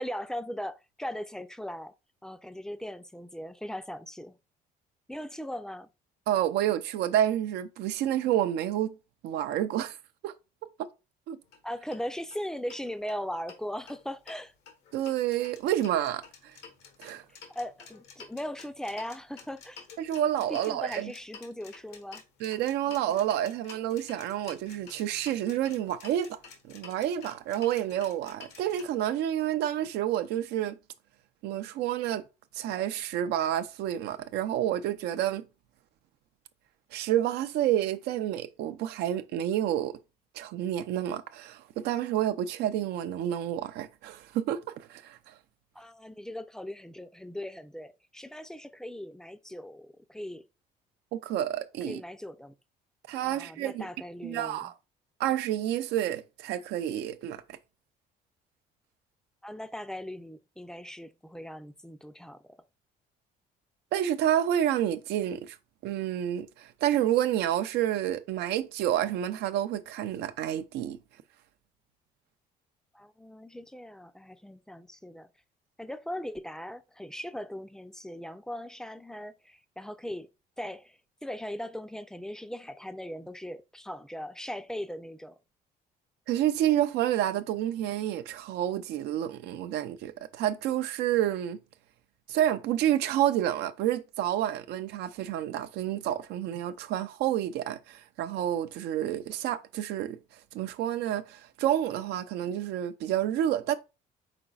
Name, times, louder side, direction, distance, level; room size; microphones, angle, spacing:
voice 1, 0.0-1.9 2.2-4.4 5.1-5.9 11.6-14.5 17.5-19.8 20.5-22.2 45.8-50.4 51.9-52.5 53.2-54.7 59.4-62.4 72.9-75.3 75.8-80.3 80.6-85.4, equal, 5° left, 0.4 m, -39 dB
voice 2, 6.3-8.9 9.2-10.0 10.2-10.3 11.3-11.4 14.9-16.5 17.0-17.2 20.0-21.1 22.4-26.4 26.7-30.8 31.4-32.2 32.5-35.4 36.9-39.9 40.3-45.3 51.1-52.0 53.1-53.9 54.2-54.7 55.2-57.6 63.9-65.6 65.8-71.0 86.3-91.6 92.3-100.2 100.5-103.8, right 11 dB, 80° right, 0.5 m, -29 dB
sound 1, 11.4-11.6 11.9-12.0 12.3-12.4 12.7-13.6 13.9-28.8, left 5 dB, 85° left, 1.1 m, -50 dB
5.1 x 3.9 x 2.3 m
cardioid pair, 110°, 17 cm